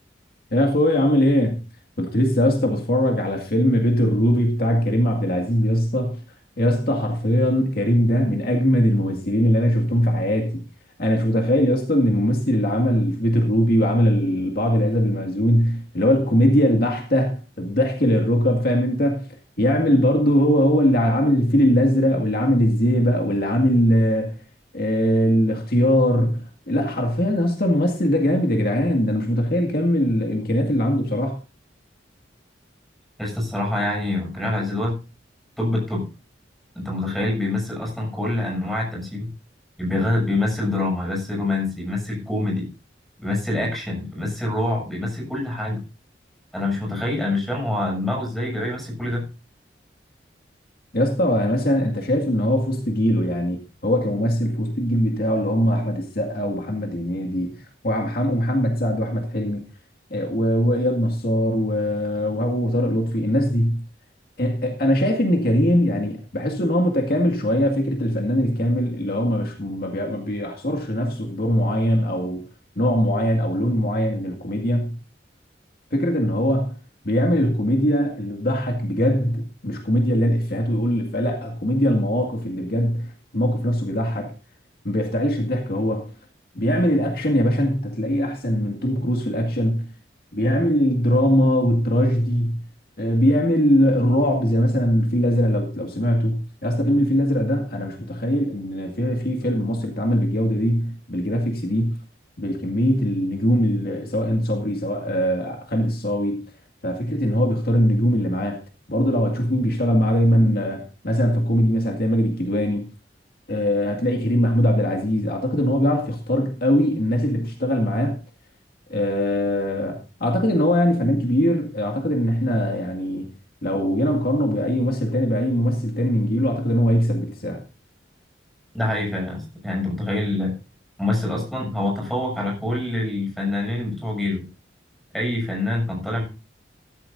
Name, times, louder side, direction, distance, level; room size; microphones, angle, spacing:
voice 1, 0.5-1.6 2.0-6.2 6.6-10.6 11.0-19.3 19.6-24.3 24.7-31.4 50.9-57.6 57.8-59.6 60.1-63.8 64.4-72.4 72.8-75.0 75.9-76.7 77.0-84.3 84.8-86.1 86.6-89.9 90.3-92.6 93.0-102.0 102.4-106.4 106.8-108.6 108.9-112.9 113.5-118.2 118.9-123.3 123.6-127.6, equal, 60° left, 2.0 m, -21 dB
voice 2, 33.2-35.0 35.6-36.1 36.8-39.3 39.8-42.7 43.2-45.8 46.5-49.3 128.7-130.6 131.0-134.4 135.1-136.2, left 2 dB, ahead, 6.9 m, -25 dB
15.0 x 14.0 x 2.6 m
head